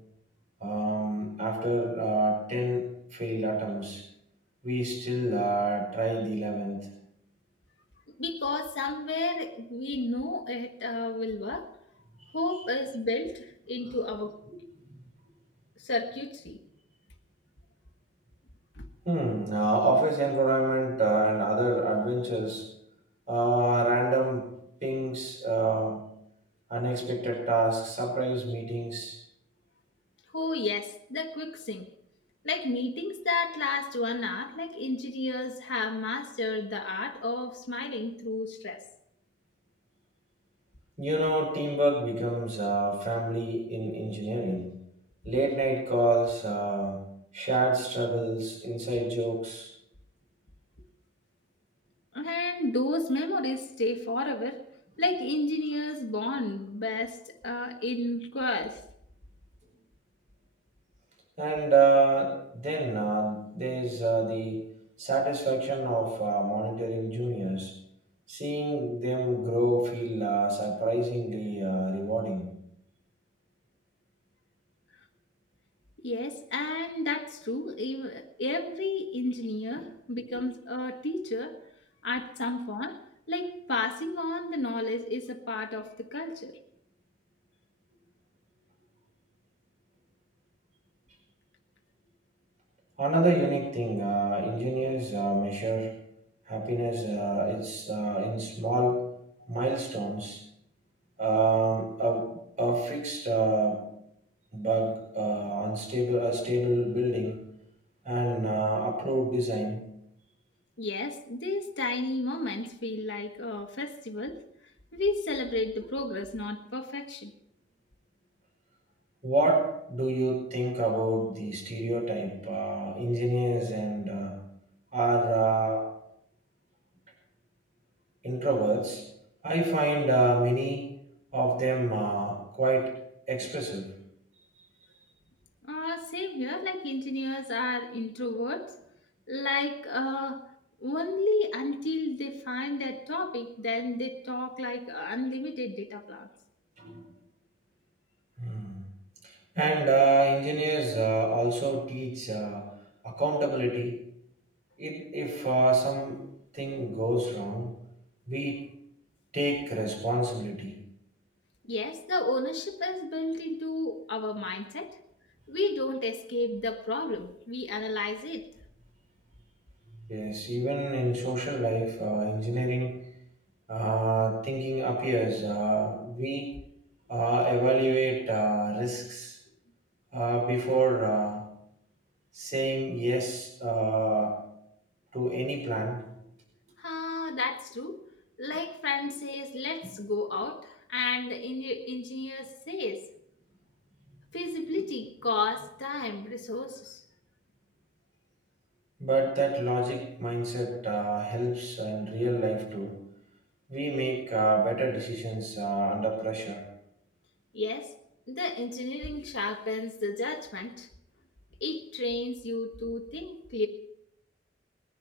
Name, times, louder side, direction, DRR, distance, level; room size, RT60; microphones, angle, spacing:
voice 1, 0.6-4.0 4.6-6.8 19.1-22.6 23.3-24.4 24.8-26.0 26.7-29.2 41.0-44.7 45.3-47.0 47.3-49.7 61.4-64.6 65.0-67.7 68.3-72.5 93.0-95.9 96.5-99.0 99.5-100.4 101.2-103.8 104.5-107.4 108.0-109.8 119.2-124.3 124.9-125.8 128.2-129.0 129.4-130.8 131.3-132.9 133.3-133.9 146.8-147.0 148.4-148.8 149.2-152.7 153.0-153.9 154.8-156.2 156.5-157.8 158.3-158.6 159.3-160.8 170.1-172.9 173.7-176.5 177.1-179.4 180.1-181.5 182.3-184.4 185.1-186.1 199.0-202.9 203.7-206.6, right 2 dB, 45° right, 1 dB, 5.2 m, -28 dB
voice 2, 8.2-11.7 12.3-14.3 15.8-16.6 18.7-18.8 30.3-31.9 32.4-38.8 52.1-54.6 55.0-58.8 76.0-81.5 82.0-83.0 83.3-86.6 110.8-114.4 114.9-117.3 135.7-138.7 139.3-140.4 140.8-146.3 161.6-165.0 165.5-168.4 186.8-188.0 188.4-193.0 194.3-197.0 207.5-207.9 208.3-210.9 211.6-213.7, left 2 dB, 85° left, 3 dB, 1.5 m, -32 dB
21.0 x 10.5 x 5.8 m, 0.74 s
head